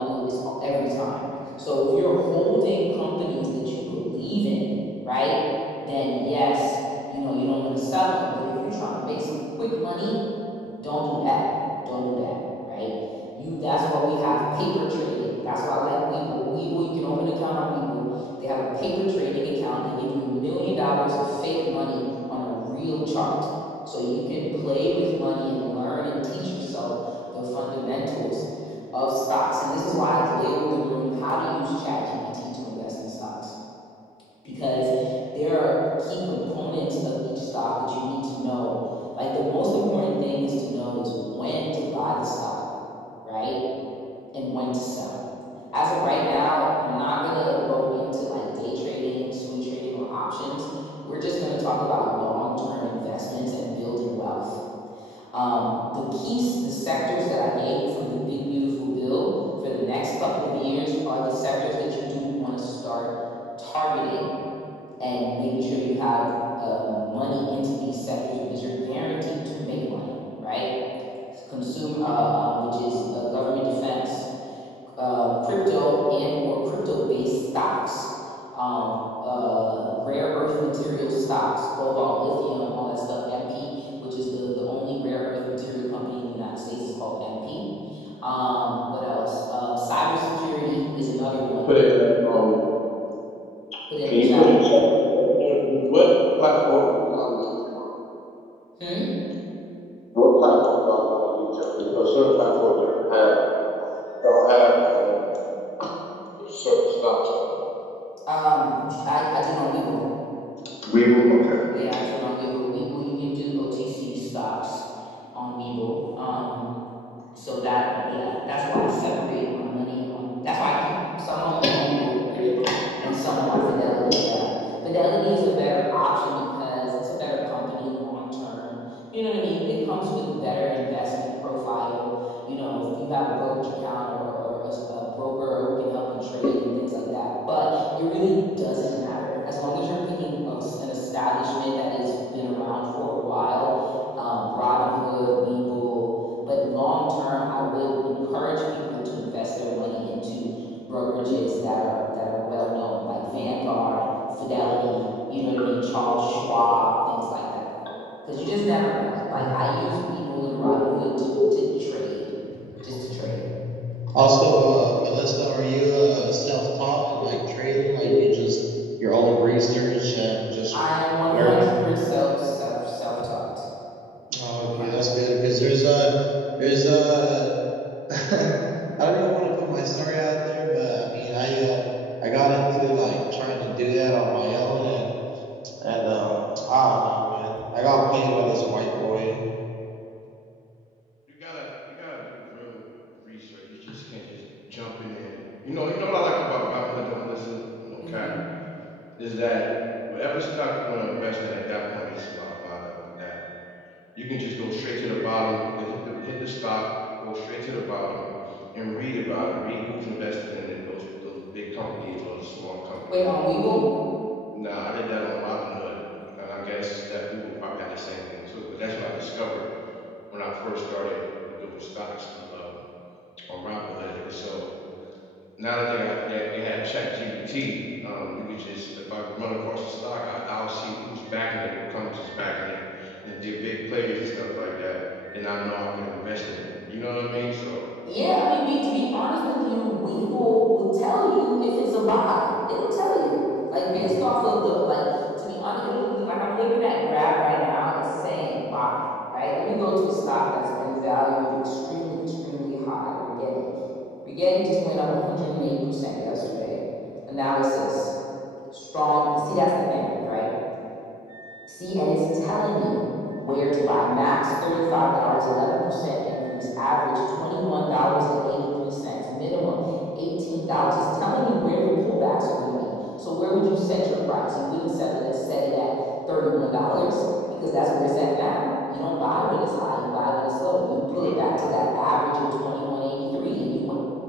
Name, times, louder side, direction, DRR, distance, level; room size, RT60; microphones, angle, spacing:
voice 1, 0.0-4.7 5.0-5.4 5.8-6.8 7.1-10.2 10.6-11.5 11.8-12.3 12.6-12.9 13.3-23.3 23.9-33.5 34.4-38.8 39.2-42.6 43.3-43.6 44.3-45.2 45.7-54.6 55.0-59.3 59.6-63.1 63.6-64.3 65.0-66.2 66.6-70.1 70.4-70.7 71.3-74.2 75.0-78.1 78.5-87.6 87.9-91.7 93.9-94.5 98.8-99.1 108.3-110.0 111.7-116.7 117.3-118.9 119.2-122.4 123.0-146.1 146.5-154.0 154.4-157.7 158.2-161.3 161.6-162.2 162.8-163.4 170.7-173.7 174.6-174.9 178.3-178.7 198.0-198.3 213.1-213.8 238.1-243.4 243.7-253.7 254.2-256.8 257.3-258.1 258.7-260.5 261.6-263.1 263.4-275.9 276.3-277.2 277.5-283.9, equal, 35° left, -9 dB, 1.2 m, -25 dB
voice 2, 91.7-92.6 94.1-94.7 95.0-96.1 96.4-97.9 100.1-103.3 104.2-105.5 105.8-105.9 106.4-107.6 110.8-111.6 118.7-118.8 122.3-122.7 124.1-124.2 136.4-136.5 153.1-153.5 156.0-156.2 160.6-160.9 161.3-161.5 168.0-168.3 191.4-191.7 192.0-192.8 193.3-194.4 194.7-195.4 195.6-197.6 197.8-198.3 199.2-199.6 200.1-203.6 204.1-206.8 207.2-208.2 208.7-213.0 214.5-216.0 216.4-219.6 220.3-221.2 221.5-222.7 223.5-224.7 225.6-235.0 235.2-237.8 243.9-244.0 261.3-261.7 281.2-281.7, left 1 dB, 55° left, -5 dB, 0.6 m, -25 dB
voice 3, 163.0-168.6 169.0-170.8 171.3-171.7 174.3-176.1 176.6-177.5 178.1-178.6 179.0-181.8 182.2-185.4 185.8-189.5, right 2 dB, 85° right, 0 dB, 0.4 m, -22 dB
3.4 x 2.4 x 2.4 m, 2.7 s
cardioid pair, 115°, 14 cm